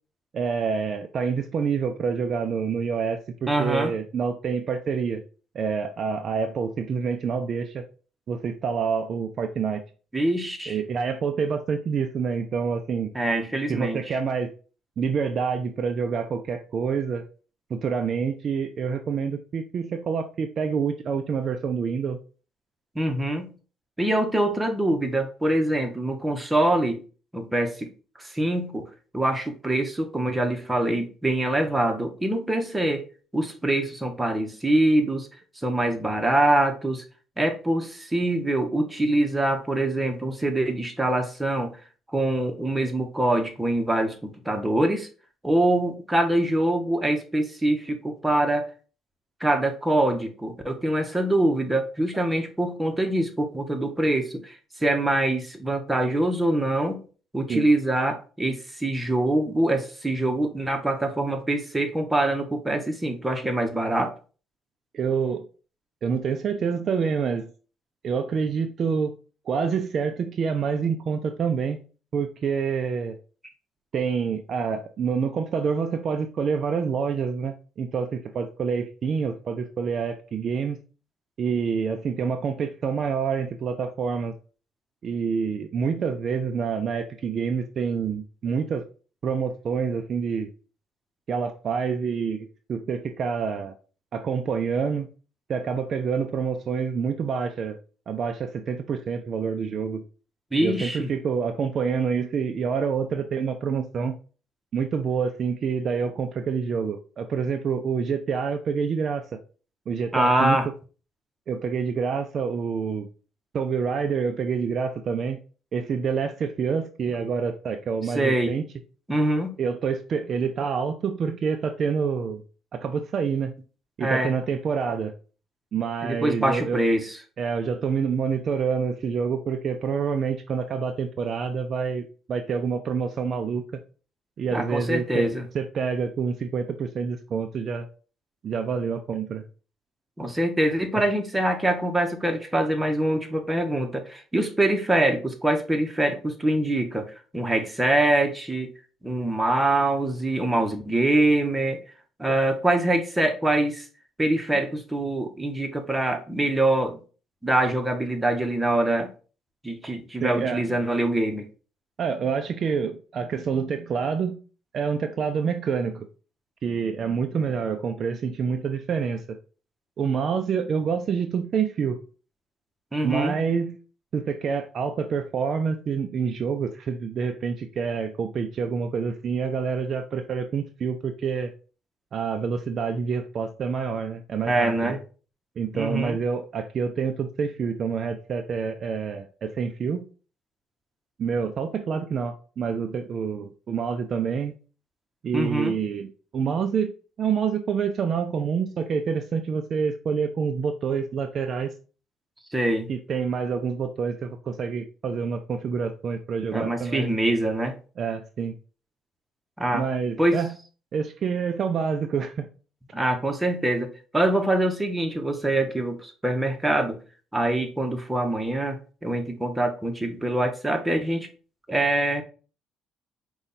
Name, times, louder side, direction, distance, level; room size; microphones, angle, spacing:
voice 1, 0.3-5.2 5.5-7.8 8.3-9.8 10.7-13.1 13.7-14.5 15.0-17.2 17.7-22.2 57.5-57.7 64.9-65.4 66.0-67.5 68.0-69.1 69.5-71.8 72.1-73.2 73.9-80.8 81.4-84.3 85.0-88.8 89.2-90.5 91.3-93.7 94.1-95.1 95.5-97.8 98.1-100.0 100.6-104.1 104.7-109.2 109.9-110.6 111.5-113.1 113.5-115.4 115.7-118.7 119.6-122.4 122.7-123.5 124.0-125.1 125.7-126.8 127.4-133.6 134.4-135.3 135.5-137.9 138.4-139.4 140.9-141.0 152.3-152.4 160.2-160.6 162.0-164.4 164.7-166.1 166.6-169.4 170.0-172.0 173.0-173.8 174.1-181.5 182.1-185.0 185.6-190.1 191.2-194.5 195.2-196.9 197.2-201.7 202.9-207.1 208.0-208.6 209.7-210.6 210.9-212.5, right 6 dB, 50° right, 0.5 m, -27 dB
voice 2, 3.5-4.0 10.1-10.8 13.1-14.2 22.9-23.5 24.0-27.0 27.3-27.9 28.2-33.0 33.3-35.3 35.6-37.0 37.4-41.8 42.1-45.1 45.4-48.7 49.4-57.0 57.3-64.1 100.5-101.1 110.1-110.7 118.1-118.5 119.1-119.6 124.0-124.4 126.0-127.2 134.5-135.5 140.2-148.7 149.0-151.8 152.2-153.9 154.2-157.0 157.4-159.1 159.6-161.5 172.9-173.4 184.5-185.0 185.7-186.2 195.3-195.8 202.5-202.9 206.5-207.7 209.6-209.8 210.2-210.4 212.9-217.0 217.3-221.3 221.7-222.2, right 1 dB, 10° right, 0.9 m, -24 dB
5.1 x 2.3 x 4.1 m
cardioid pair, 100°, 0 cm